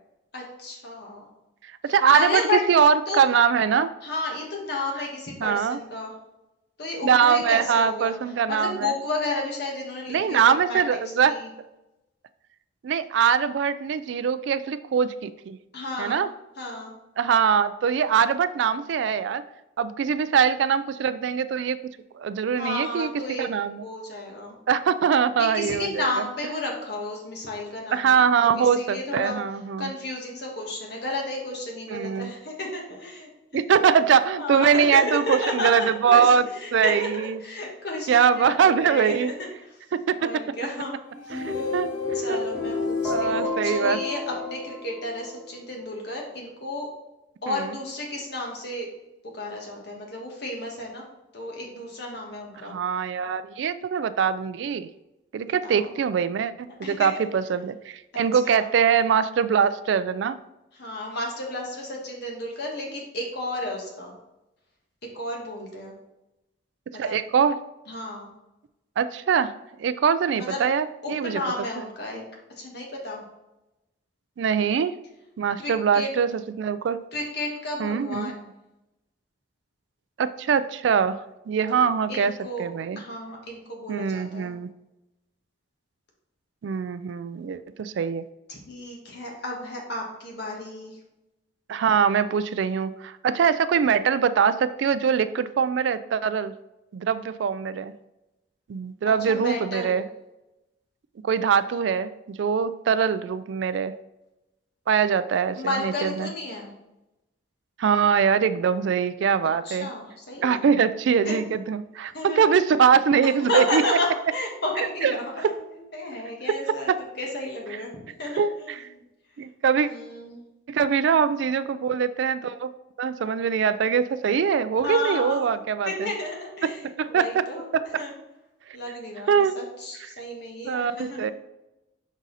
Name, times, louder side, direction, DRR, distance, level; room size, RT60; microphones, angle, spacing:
voice 1, 0.3-1.3 1.8-2.6 3.1-3.2 4.0-6.1 6.8-8.1 8.5-10.8 11.3-11.5 15.7-16.2 16.6-16.9 22.5-24.6 25.4-29.4 29.8-33.3 33.7-33.8 34.4-39.7 40.2-41.8 42.1-46.9 47.4-48.9 49.2-51.1 51.3-52.7 55.4-55.9 56.8-57.3 58.4-58.7 60.8-64.1 65.1-65.9 66.9-67.2 67.9-68.3 70.4-70.6 71.0-72.2 72.6-73.2 75.6-76.1 77.1-78.5 81.7-82.6 82.9-84.5 88.5-90.9 99.3-100.0 105.6-106.7 109.6-110.6 111.2-111.5 112.1-112.5 113.2-114.1 114.3-115.5 115.9-116.9 117.2-117.9 118.2-118.7 119.8-120.4 124.8-125.4 125.8-127.6 127.9-128.1 128.7-131.2, left 2 dB, 55° left, -1 dB, 1.5 m, -32 dB
voice 2, 1.8-3.9 5.4-5.8 7.0-8.9 10.1-11.3 12.8-15.6 16.0-16.3 17.2-19.4 19.8-21.8 22.1-23.1 23.4-23.8 24.7-26.1 27.9-29.9 31.9-32.3 33.5-36.5 36.7-37.4 38.1-39.3 39.9-40.4 41.3-41.9 42.3-42.4 43.1-44.0 47.5-47.7 52.6-54.9 55.3-60.4 66.9-67.6 69.0-69.5 69.8-71.4 74.4-74.9 75.4-76.3 76.6-77.0 77.8-78.3 80.2-81.2 81.5-82.3 82.6-83.0 83.9-84.7 86.6-88.2 91.7-96.5 96.9-97.9 98.7-100.1 101.2-103.9 104.9-106.3 107.8-109.9 110.4-113.8 115.0-115.1 116.9-117.0 118.4-118.8 119.4-119.9 120.7-122.7 123.0-126.1 126.6-127.4 127.7-128.0 129.3-129.5 130.7-131.3, right 7 dB, 65° right, 13 dB, 0.3 m, -22 dB
sound 1, 41.1-45.4, left 3 dB, 5° right, 1.2 m, -29 dB
6.1 x 4.0 x 4.0 m, 0.95 s
head